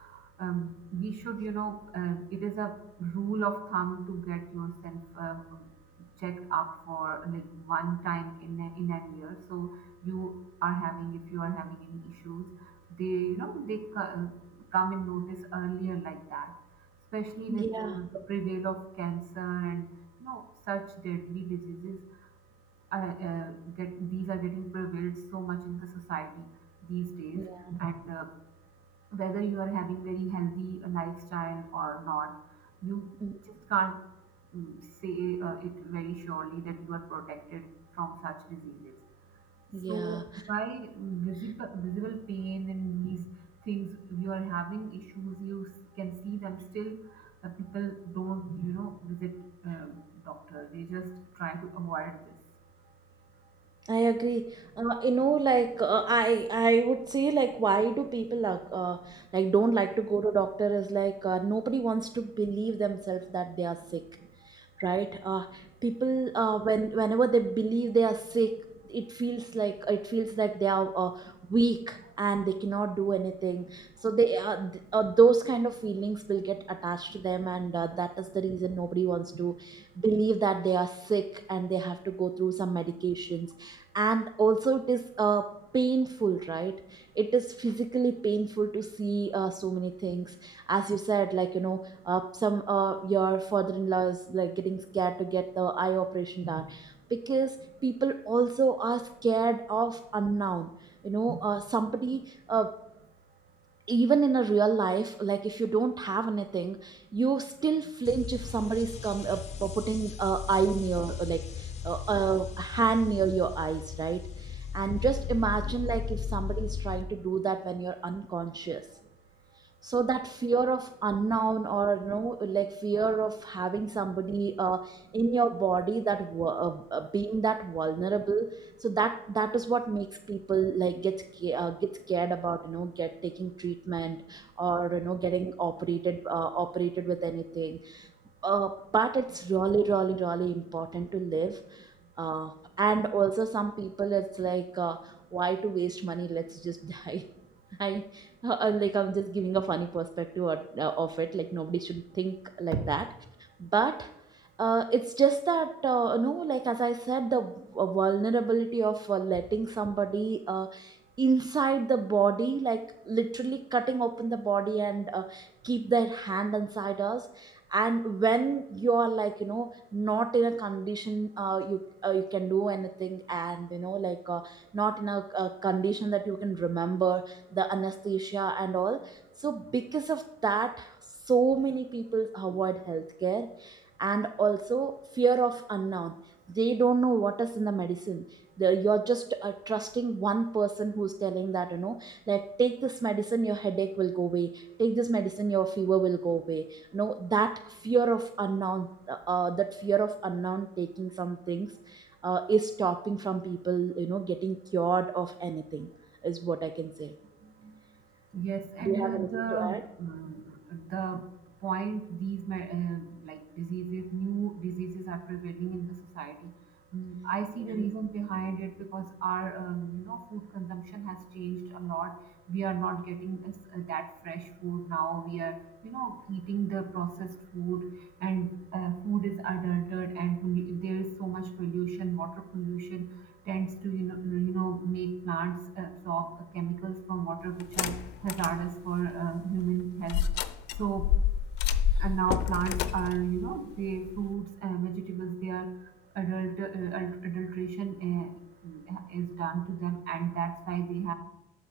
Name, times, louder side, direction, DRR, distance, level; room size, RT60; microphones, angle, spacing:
voice 1, 0.4-2.7 3.0-5.4 6.2-9.7 10.0-10.3 10.6-12.5 13.0-14.3 14.7-16.5 17.1-19.9 20.2-20.4 20.7-22.0 22.9-23.5 23.8-26.4 26.9-27.4 27.7-28.3 29.1-32.3 32.8-33.0 33.7-33.9 34.5-34.7 35.0-37.6 38.0-38.8 39.9-40.2 40.5-43.2 43.7-44.9 45.2-45.7 46.0-47.0 47.4-49.3 49.6-49.9 50.3-51.1 51.4-52.1 101.3-101.4 152.7-152.8 208.4-210.4 210.7-211.2 211.6-215.9 216.2-216.5 216.9-222.1 222.5-225.5 225.8-227.8 228.2-233.1 233.5-236.3 236.5-237.9 238.2-240.2 240.8-241.0 242.0-245.7 246.2-248.3 248.6-251.1, right 8 dB, 75° right, 9 dB, 1.1 m, -34 dB
voice 2, 17.5-18.0 27.4-27.8 33.2-33.4 39.7-40.4 53.9-64.0 64.4-68.6 68.9-97.6 97.8-102.7 103.9-118.9 119.8-138.1 138.4-147.2 147.8-153.0 153.6-181.0 181.2-186.1 186.5-205.9 206.2-207.1 208.8-209.8 241.9-242.0, right 5 dB, 25° right, 10 dB, 0.3 m, -29 dB
sound 1, 108.0-117.0, left 7 dB, 40° left, 0.6 m, -36 dB
sound 2, 237.6-238.6 239.1-239.2 240.1-244.3, left 9 dB, 85° left, 0.5 m, -28 dB
11.5 x 3.9 x 4.6 m, 0.81 s
cardioid pair, 110°, 17 cm